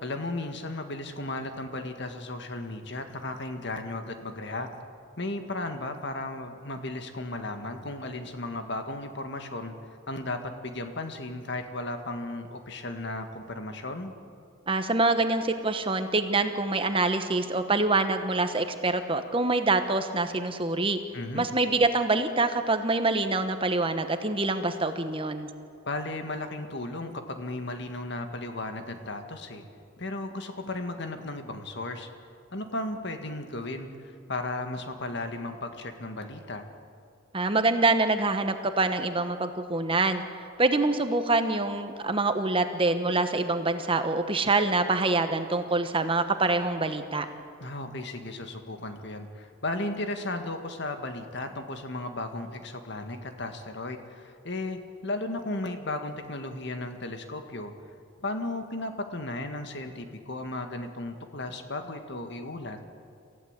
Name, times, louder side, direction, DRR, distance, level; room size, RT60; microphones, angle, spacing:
voice 1, 0.0-4.7 5.2-9.8 10.1-14.1 21.1-21.5 25.9-29.6 30.0-32.1 32.5-36.7 47.6-57.7 58.2-62.8, left 2 dB, 60° left, 6 dB, 1.9 m, -35 dB
voice 2, 14.7-21.0 21.3-25.5 37.3-40.2 40.6-47.3, right 3 dB, 25° right, 8 dB, 1.1 m, -25 dB
27.5 x 15.5 x 8.3 m, 2.4 s
head